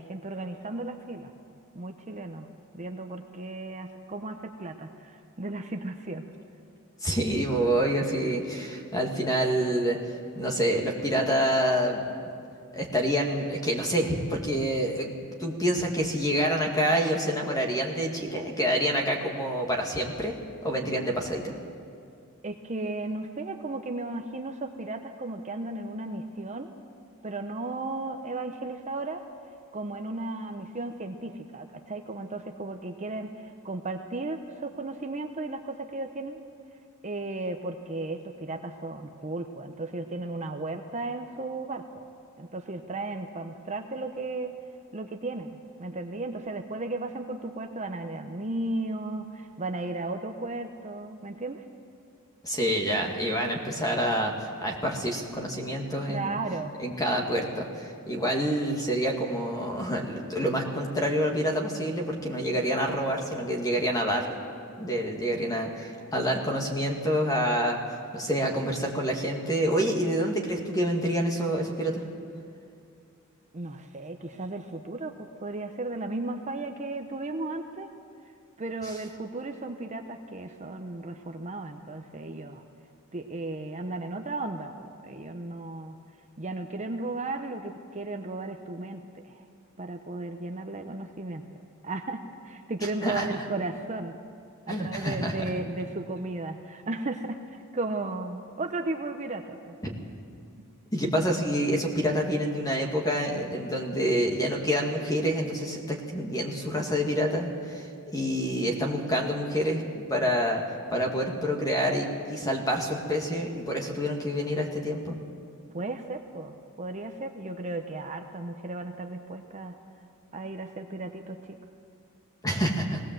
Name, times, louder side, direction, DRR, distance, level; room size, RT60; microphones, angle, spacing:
voice 1, 0.0-1.3 1.7-2.5 2.7-6.2 22.4-26.7 27.2-29.2 29.7-36.4 37.0-42.1 42.4-44.5 44.9-51.7 52.7-52.8 56.0-56.8 73.5-77.9 78.6-82.6 83.1-86.0 86.4-89.4 89.8-91.5 91.8-94.2 94.7-97.4 97.7-99.8 115.7-119.7 120.3-121.6, right 2 dB, 35° right, 6 dB, 0.8 m, -35 dB
voice 2, 7.0-10.0 10.3-12.1 12.7-15.1 15.4-20.3 20.6-21.4 52.4-56.4 56.8-64.3 64.8-67.8 68.1-72.0 93.0-93.3 94.7-95.3 99.8-99.9 100.9-110.6 110.9-115.2 122.4-123.0, equal, 15° left, 1 dB, 2.2 m, -27 dB
19.0 x 18.0 x 7.7 m, 2.3 s
head